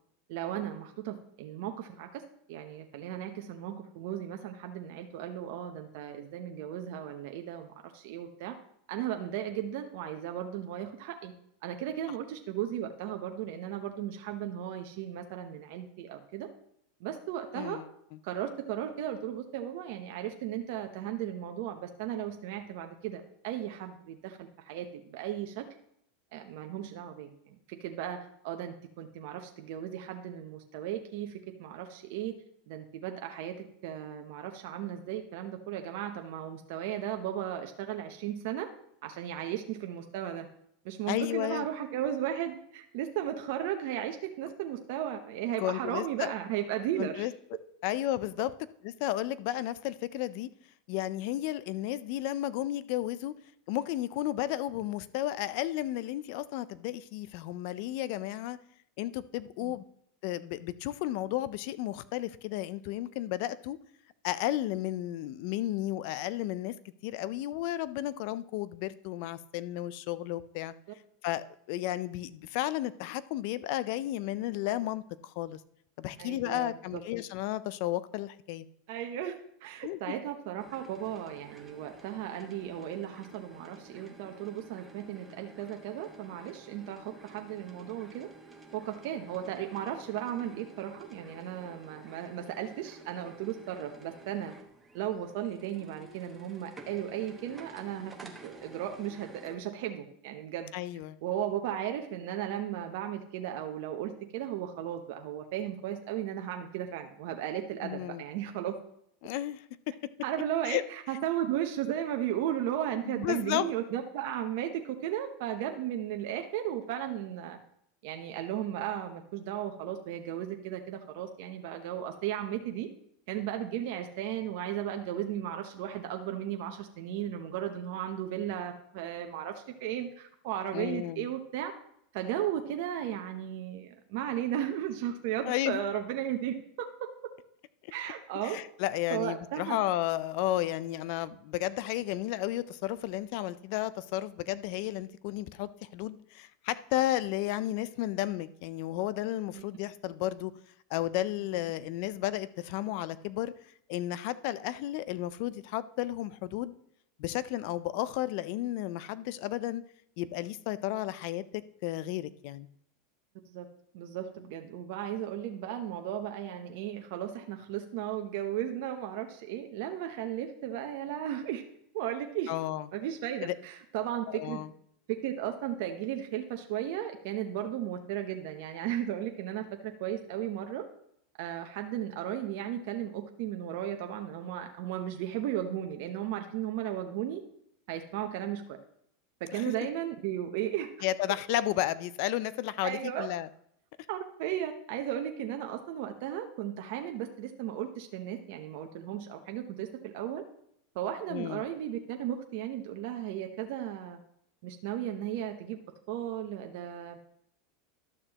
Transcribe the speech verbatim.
لو أنا محطوطة في الموقف اتعكس، يعني خلّينا نعكس الموقف وجوزي مثلًا حد من عيلته قال له: "آه، ده أنت إزاي متجوزها والّا إيه ده وما أعرفش إيه وبتاع." أنا هابقى متضايقة جدًا وعايزاه برضه إن هو ياخد حقي. أنا كده، كده ما صح. قُلتش لجوزي وقتها برضه، لإن أنا برضه مش حابة إن هو يشيل مثلًا من عيلتي أو كده، بس وقتها إمم، إمم. قررت قرار كده قُلت له: "بُص يا بابا يعني عرفت إن أنت تهندل الموضوع، بس أنا لو سمعت بعد كده أي حد بيتدخّل في حياتي بأي شكل آآ ما لهمش دعوة بيّا." يعني فكرة بقى آه، ده أنتِ كنتِ ما أعرفش تتجوّزي حد من مستواكِ، فكرة ما أعرفش إيه، ده أنتِ بادئة حياتِك ما أعرفش عاملة إزاي، الكلام ده كلّه، يا جماعة طَب ما هو مستوايا ده بابا اشتغل عشرين سَنة عشان يعيّشني في المستوى ده، مش منطقي إن أنا أيوه. هاروح أتجوّز واحد لسه متخرّج هيعيشني في نفس المستوى، هيبقى كنت حرامي لسه بقى، هيبقى كنت dealer. لسه أيوه بالضبط، كنت لسه هاقول لِك بقى نفس الفكرة دي، يعني هي ال الناس دي لمّا جُم يتجوّزوا ممكن يكونوا بدأوا بمستوى أقل من اللي أنتِ أصلًا هتبدئي فيه، فهُم ليه يا جماعة أنتم بتبقوا إمم، ب ب بتشوفوا الموضوع بشيء مختلف كده، أنتم يمكن بدأتوا أقل من منّي وأقل من ناس كتير أوي، وربنا كرمكم وكبرتوا مع السِن والشغل وبتاع، بالضبط. فيعني بي فعلًا التحكُّم بيبقى جاي من اللامنطق خالص. طب احكي لي أيوه، بقى بالضبط كمّلي لي عشان كده. أنا تشوّقت للحكاية. أيوه. ساعتها بصراحة بابا يعني وقتها قال لي: "هو إيه اللي حصل وما أعرفش إيه وبتاع." قُلت له: "بُص أنا سمعت إن اتقال كذا، كذا، فمعلش أنت حُط حد للموضوع وكده." هو كفتان، هو تقري ما أعرفش بقى عمل إيه بصراحة، يعني أنا ما ما ما سألتش، أنا قُلت له اتصرّف، بس أنا لو وصل لي تاني بعد كده إن هم قالوا أي كلمة، أنا هاخد إجراء مش هت مش هتحبه يعني بجد. أيوه. وهو بابا عارف إن أنا لمّا باعمل كده أو لو قُلت كده هو خلاص بقى، هو فاهم كويس أوي إن أنا هاعمل كده فعلًا، وهابقى قليلة الأدب بقى اهم. يعني خلاص. عارف اللي هو إيه، هاسوِّد وشه زي ما بيقولوا، اللي هو أنتِ بالضبط. هتبهدليني قدّام بقى عماتِك وكده، فجاب من الآخر وفعلًا يعني قال لهم بقى ما لكوش دعوة وخلاص وهي اتجوّزت كده، كده خلاص يعني بقى جو أصل هي عمتي دي كانت بقى بتجيب لي عرسان وعايزة بقى تجوّزني ما أعرفش لواحد أكبر منّي بعشر سنين لمجرد إن هو عنده فيلا في ما أعرفش فين وعربية إيه إمم. وبتاع، فجَو كده يعني ما علينا شخصيات أيوه. ربنا يهديهم. آه، لأ، يعني بصراحة فوقتها آه، يعني أنا بجد حاجة جميلة أوي والتصرُّف اللي أنتِ عملتيه ده تصرُّف بجد هايل، إن أنتِ تكوني بتحطّي حدود حتى ل يعني ناس من دمِّك، يعني وهو ده اللي المفروض إمم، يحصل برضه أو ده ال الناس بدأت تفهمه على كِبَر، إن حتى الأهل المفروض يتحط لهم حدود بشكلٍ أو بآخر، لإن ما حدّش أبدًا يبقى ليه السيطرة على حياتِك غيرِك يعني. بالضبط، بالضبط بجد. وبقى عايزة أقول لِك بقى الموضوع بقى يعني إيه، خلاص إحنا خلصنا واتجوّزنا وما أعرفش إيه، لمّا خلِّفت بقى يا لهوي! ما أقولكيش آه. ما فيش فايدة. ر طبعًا فكرة آه. فكرة أصلًا تأجيل الخِلفة شوية كانت برضه موتِّرة جدًا، يعني عايزة أقول لِك إن أنا فاكرة كويس أوي مرّة آآ حد من قرايبي يعني كلِّم أختي من ورايا طبعًا، إن هم هم مش بيحبّوا يواجهوني، لإن هم عارفين إن هم لو واجهوني هيسمعوا كلام مش كويس، فكانوا دايمًا بيبقوا إيه بيتدحلبوا بقى، بيسألوا الناس اللي حواليكِ أيوه. كلّها. حرفيًا، عايزة أقول لِك إن أنا أصلًا وقتها كنت حامل بس لسه ما قُلتش للناس، يعني ما قُلتلهمش أو حاجة، كنت لسه في الأول، فواحدة من إمم. قرايبي بتكلم أختي يعني بتقول لها: "هي كذا مش ناوية إن هي تجيب أطفال، ده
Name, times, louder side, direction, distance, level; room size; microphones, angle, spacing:
voice 1, 0.3-2.2 2.5-8.6 8.9-11.3 11.6-16.5 17.0-17.8 18.2-25.6 26.3-32.4 32.7-38.7 39.0-40.5 40.8-47.3 59.6-59.7 76.2-77.0 78.9-79.3 79.6-88.3 88.7-94.5 94.9-100.7 101.2-108.7 110.2-117.6 118.0-122.9 123.3-131.7 132.1-136.9 137.9-138.6 139.1-139.8 149.5-149.6 163.5-163.7 163.9-171.6 171.9-172.5 172.9-174.6 175.2-180.8 181.4-187.4 187.9-188.8 189.4-190.9 192.8-193.3 194.1-200.4 200.9-204.2 204.6-205.8 206.1-207.2, right 11 dB, 65° right, 0.8 m, -35 dB
voice 2, 17.5-17.9 41.1-41.7 45.6-46.3 47.0-47.3 47.8-48.5 48.8-50.5 50.9-53.3 53.7-58.6 59.0-59.8 60.2-63.8 64.2-66.8 67.0-70.7 71.2-75.6 76.0-78.6 79.8-80.0 100.7-101.2 107.8-108.2 109.2-110.1 110.6-110.8 113.0-113.7 130.7-131.3 135.5-135.8 137.8-137.9 138.4-150.5 150.9-153.5 153.9-156.7 157.2-159.8 160.2-162.7 172.5-172.9 173.4-173.6 174.3-174.7 189.5-189.6 191.0-193.5 201.3-201.6, left 14 dB, 60° left, 0.4 m, -33 dB
sound 1, 80.6-99.6, right 3 dB, 10° right, 1.1 m, -52 dB
12.0 x 6.7 x 2.9 m
supercardioid pair, 135°, 0 cm